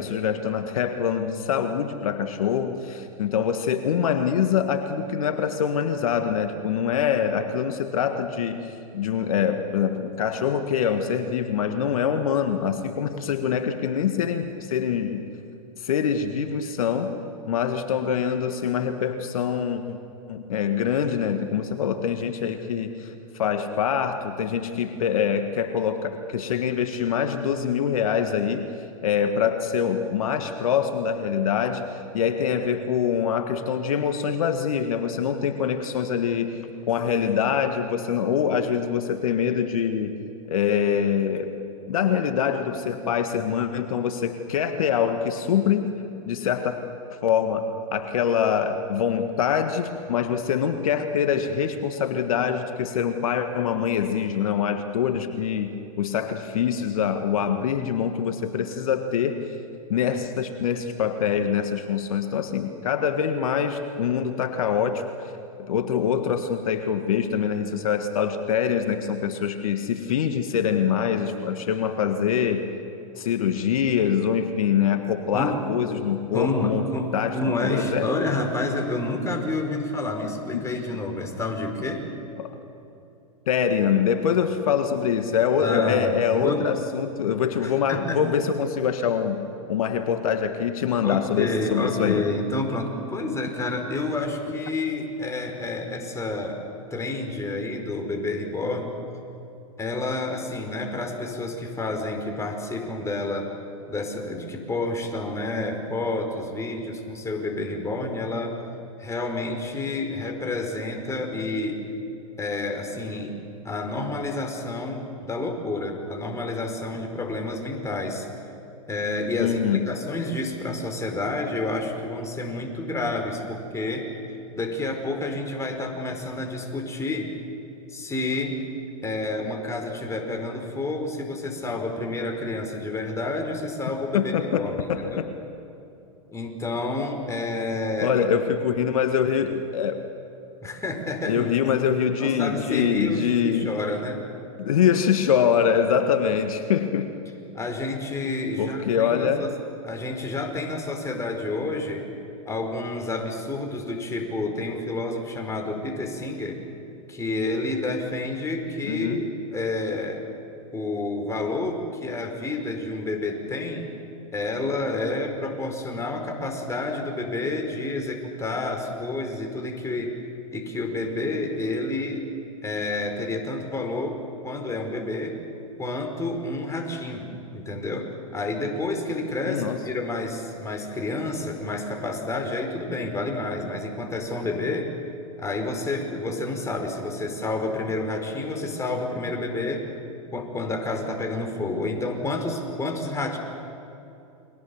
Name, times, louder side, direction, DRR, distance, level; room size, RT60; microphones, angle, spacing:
voice 1, 0.0-15.2 15.8-17.1 17.5-20.0 20.3-28.7 29.0-31.8 32.1-36.6 36.9-40.1 40.5-41.5 41.9-45.9 46.3-46.8 47.1-47.6 47.9-59.5 59.9-65.3 65.6-72.7 73.2-76.9 77.1-77.3 77.6-78.1 80.5-80.6 82.4-82.5 83.5-92.3 119.4-119.9 134.1-135.3 138.0-140.0 141.3-143.7 144.6-147.1 148.6-149.5 158.8-159.2 179.5-179.8, left 8 dB, 75° left, 7 dB, 1.7 m, -24 dB
voice 2, 76.3-82.0 85.6-86.1 86.4-86.6 87.6-88.2 91.0-96.6 96.9-99.0 99.8-103.5 103.9-108.6 109.0-111.8 112.4-113.4 113.6-118.3 118.9-124.1 124.5-127.3 127.9-128.6 129.0-135.2 136.3-138.2 140.6-141.7 142.2-144.2 147.5-149.5 149.8-152.0 152.4-156.6 157.1-160.2 160.7-163.9 164.3-170.2 170.5-172.3 172.6-174.2 174.4-175.4 175.8-184.9 185.4-189.9 190.3-193.4, left 2 dB, 15° left, 3 dB, 5.0 m, -29 dB
29.5 x 23.5 x 7.2 m, 2.9 s
hypercardioid pair, 105°, 18 cm